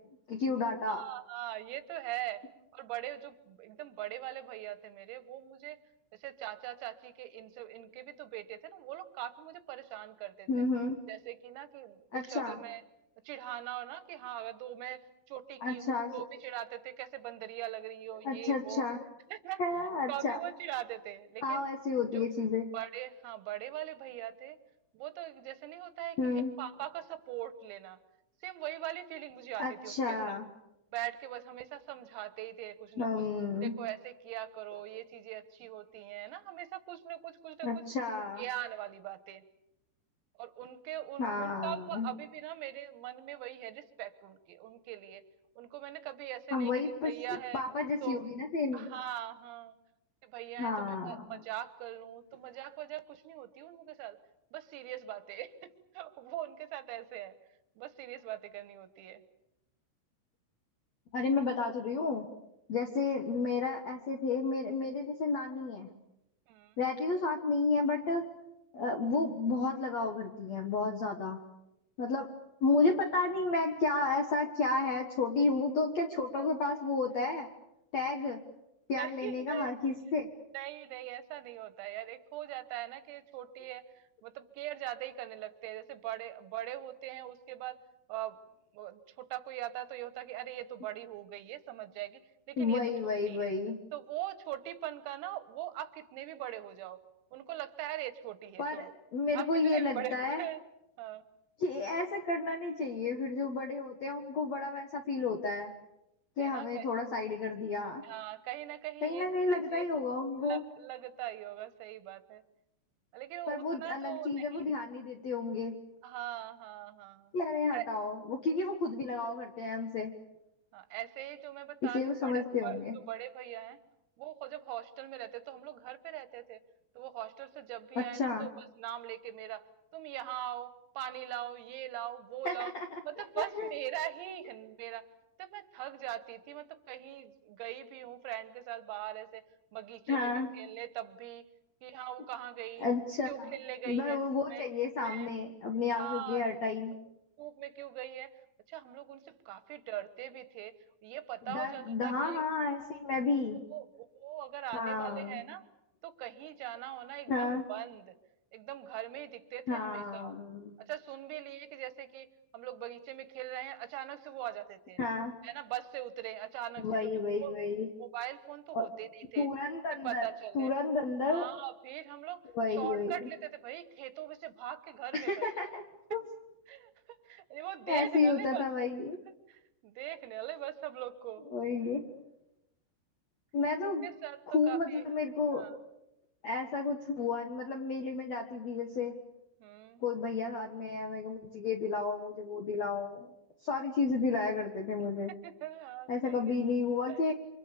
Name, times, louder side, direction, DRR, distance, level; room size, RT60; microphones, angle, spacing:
voice 1, 0.3-1.0 10.5-11.0 12.1-12.6 15.6-16.1 18.2-19.0 19.6-20.4 21.4-22.7 26.2-26.5 29.6-30.5 33.0-33.8 37.6-38.4 41.2-42.1 46.5-48.9 50.6-51.4 61.1-62.3 62.7-65.9 66.8-68.3 68.7-71.4 72.0-72.3 72.6-77.5 77.9-78.4 78.9-80.3 92.6-93.8 98.6-98.9 99.1-100.4 101.6-105.7 106.4-108.0 109.0-110.6 113.5-115.8 117.3-120.1 121.8-123.0 128.0-128.5 132.4-133.0 133.4-133.7 140.1-140.5 142.8-143.5 143.9-147.0 151.5-153.6 154.7-155.4 157.3-157.6 159.7-160.7 165.0-165.3 166.8-167.9 168.7-168.9 169.4-170.2 170.5-171.5 172.5-173.3 175.1-175.8 176.1-176.2 177.9-179.2 181.5-182.0 183.5-184.1 184.5-185.7 186.4-189.1 190.0-193.3 193.6-195.3 196.1-197.3, left 3 dB, 65° left, 4 dB, 1.7 m, -32 dB
voice 2, 0.9-2.4 2.7-5.8 6.1-10.5 11.1-12.8 13.3-18.8 19.3-19.6 20.1-21.7 22.1-22.3 22.7-24.6 24.9-26.2 26.6-28.0 28.4-30.4 30.9-33.3 33.6-37.8 38.4-39.4 40.4-45.2 45.6-47.6 48.0-48.2 48.7-49.8 50.2-54.2 54.5-57.4 57.8-59.2 66.5-66.8 76.3-76.5 79.0-79.8 80.5-87.8 88.1-88.4 88.7-92.8 93.3-93.5 93.9-97.0 97.3-98.9 99.3-100.6 101.0-101.2 106.4-106.9 108.0-109.9 110.4-112.4 113.1-114.7 116.0-117.3 117.7-117.9 120.7-123.8 124.2-126.6 127.0-129.7 129.9-132.7 133.1-135.1 135.4-139.4 139.7-141.4 141.8-142.9 143.3-144.6 145.0-145.3 145.9-146.4 147.4-148.4 148.7-150.8 151.0-152.4 153.5-155.6 156.0-158.2 158.5-160.3 160.8-165.0 165.4-167.1 167.4-167.6 168.0-169.5 170.0-170.7 171.3-172.5 172.8-175.5 176.7-178.6 179.5-181.5 184.0-185.1 185.5-185.8 189.6-190.0 195.4-196.6 197.1-197.3, right 13 dB, 90° right, 12 dB, 4.0 m, -41 dB
28.5 x 26.5 x 7.0 m, 0.88 s
omnidirectional pair, 5.9 m